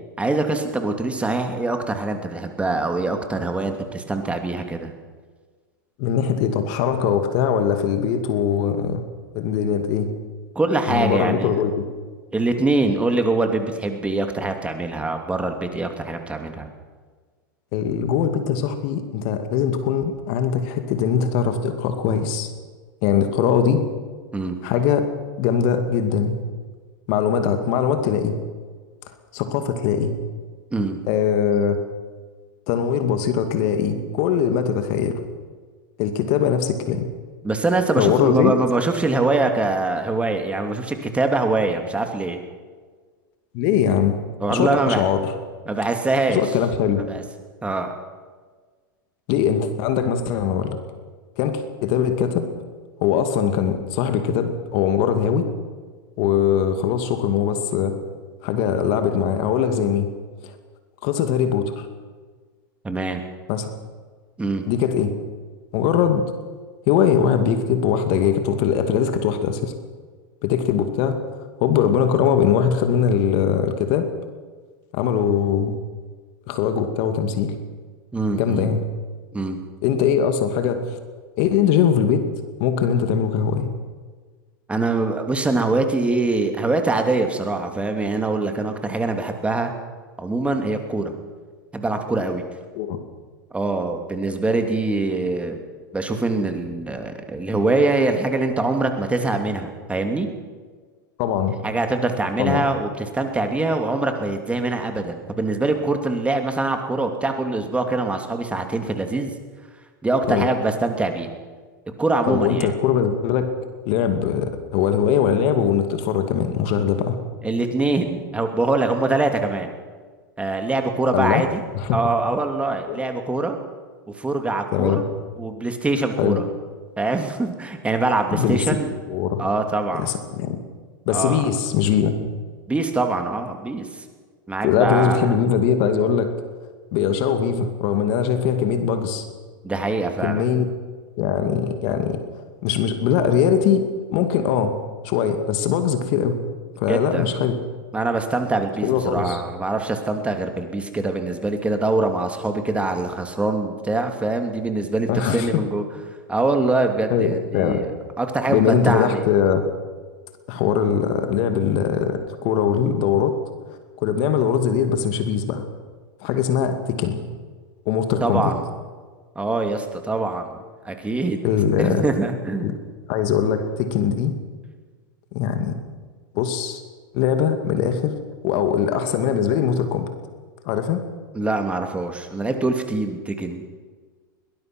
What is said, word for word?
عايزك بس انت ما قلتليش صحيح، ايه اكتر حاجه انت بتحبها او ايه اكتر هوايه انت بتستمتع بيها كده؟ من ناحية ايه؟ طب حركة وبتاع ولا في البيت والدنيا ايه؟ كل يعني حاجه بره البيت ولا يعني. جوه البيت؟ الاتنين، قول لي جوه البيت بتحب ايه اكتر حاجه بتعملها، بره البيت ايه اكتر حاجه بتعملها. ال- جوه البيت يا صاحبي انت لازم تكون عندك حتة ان انت تعرف تقرأ كويس. يعني القراءة دي امم. حاجة جامدة جدا. معلومات عن معلومات تلاقي، ثقافة تلاقي، امم. آه، تنوير بصيرة تلاقي، كل ما تتخيله. الكتابة نفس الكلام. بس انا لسه لو بشوف، بره ما ب- ما البيت. بشوفش الهوايه كهوايه، يعني ما بشوفش الكتابه هوايه، مش عارف ليه. ليه يا عم؟ والله شوية ما بح... أشعار ما وشوية كلام بحسهاش، ما حلو. بحس اه. ليه؟ انت عندك مثلا، انا اقول لك كام كتاب اتكتب. هو اصلا كان صاحب الكتاب هو مجرد هاوي وخلاص، شكرا، هو بس حاجه لعبت معاه. اقول لك زي مين؟ قصه هاري بوتر تمام. مثلا. دي امم. كانت ايه؟ مجرد هوايه، واحد بيكتب، واحده جايه كانت في ال- في الاساس كانت واحده اساسا بتكتب وبتاع. هوب ربنا كرمها بان واحد خد منها ال- الكتاب، عملوا اخراج وبتاع وتمثيل. جامده امم. يعني. امم. انت ايه اصلا حاجه، ايه اللي انت شايفه في البيت ممكن انت تعمله كهوايه؟ انا بص، انا هواياتي ايه؟ هواياتي عاديه بصراحه، فاهم يعني؟ انا اقول لك، انا اكتر حاجه انا بحبها عموما هي الكوره. بحب العب كوره قوي. اه، بالنسبه لي دي بشوف ان ال- الهوايه هي الحاجه اللي انت عمرك ما تزهق منها، فاهمني؟ طبعا. حاجه هتفضل تعملها طبعا. وبتستمتع بيها وعمرك ما يتزهق منها ابدا. فبالنسبه لي كره اللعب مثلا، العب كوره وبتاع كل اسبوع كده مع اصحابي ساعتين في اللذيذ، دي اكتر حلو. حاجه بستمتع بيها. الكوره طب عموما وانت يعني. الكوره بالنسبه لك لعب، هو الهوايه ولا لعب وانك تتفرج كمان مشاهده بقى؟ الاتنين، أو بقول لك هم ثلاثه كمان. آه، لعب كوره بقى الله. عادي، اه اه والله لعب كوره، وفرجه على الكوره، تمام. وبلاي ستيشن حلو. كوره، فاهم؟ يعني بلعب بلاي ستيشن. بلسي كوره. اه يا طبعا. سلام. بس اه بيس مش فيفا. بيس طبعا، اه بيس معاك لا، في ناس بتحب بقى. فيفا ديت، عايز اقول لك بيعشقوا فيفا رغم ان انا شايف فيها كميه باجز. ده حقيقه فعلا. كميه. يعني يعني مش مش لا رياليتي ممكن اه شويه، بس باجز كتير قوي. فلا مش جدا. حلو. ما انا بستمتع مش بالبيس حلوه خالص. بصراحه، ما بعرفش استمتع غير بالبيس كده. بالنسبه لي كده دوره مع اصحابي كده على الخسران بتاع، فاهم؟ دي بالنسبه لي بتغسلني من جوه. اه والله بجد يعني، ايوه دي فعلا. اكتر حاجه بما انت فتحت بتمتعني. حوار ال- لعب ال- الكوره والدورات، كنا بنعمل دورات زي ديت بس مش بيس بقى، حاجه اسمها تيكن ومورتال كومبات. طبعا. اه يا اسطى طبعا اكيد. ال- ال- عايز اقول لك تيكن دي يعني، بص، لعبه من الاخر، او الاحسن منها بالنسبه لي مورتال كومبات. عارفها؟ لا ما اعرفهاش، انا لعبت ولف تيم تيكن.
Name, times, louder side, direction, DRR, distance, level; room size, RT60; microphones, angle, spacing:
voice 1, 0.2-4.9 10.5-11.6 12.3-16.7 24.3-24.6 30.7-31.0 37.4-42.4 44.4-45.0 45.7-46.4 47.1-47.2 47.6-47.9 62.8-63.2 64.4-64.6 78.1-78.7 79.3-79.6 84.7-89.7 90.2-91.2 91.7-92.4 93.5-95.6 95.9-100.3 101.6-109.3 110.0-111.3 112.0-112.7 117.4-119.7 120.4-121.6 121.9-123.6 124.2-125.0 125.4-126.5 127.0-128.9 129.4-130.0 131.1-131.4 132.7-134.0 134.5-135.3 139.6-140.4 146.9-147.3 147.9-155.8 156.3-157.9 158.2-159.2 168.2-168.6 169.4-170.5 170.8-171.4 171.8-172.7 181.3-183.8, right 2 dB, 10° right, 5 dB, 2.7 m, -23 dB
voice 2, 6.0-9.0 9.3-10.1 10.9-11.8 17.7-22.5 23.0-23.8 24.6-25.1 25.4-26.4 27.1-28.4 29.1-30.1 31.1-31.8 32.7-35.1 36.0-37.1 38.0-38.5 43.5-44.2 44.5-45.3 46.3-47.0 49.3-50.8 51.4-52.5 53.0-55.5 56.2-57.9 58.4-60.1 60.4-60.6 61.0-61.9 63.5-63.7 64.7-65.1 65.7-66.2 66.9-69.7 70.4-71.2 71.6-74.1 74.9-75.8 76.5-77.5 78.3-78.8 79.8-81.0 81.4-82.2 82.6-83.7 92.7-93.0 101.2-101.6 102.4-102.6 110.3-110.5 112.3-113.5 113.9-117.2 121.1-121.4 121.7-122.0 122.9-123.0 124.7-125.0 126.2-126.4 128.3-128.6 129.1-129.4 129.9-130.6 131.1-132.2 134.6-136.3 136.9-139.2 140.2-140.7 141.2-142.2 142.6-144.7 145.0-146.4 146.8-147.6 148.8-149.4 155.1-155.6 157.1-157.8 158.5-159.6 160.5-163.4 164.0-165.6 166.2-167.2 167.9-168.5 171.4-172.0 172.6-172.7 173.1-174.3 175.3-175.8 176.3-176.8 177.1-178.1 178.4-180.1 180.6-181.0, left 8 dB, 55° left, 8 dB, 2.4 m, -21 dB
22.0 x 19.0 x 6.2 m, 1.5 s
hypercardioid pair, 100°, 11 cm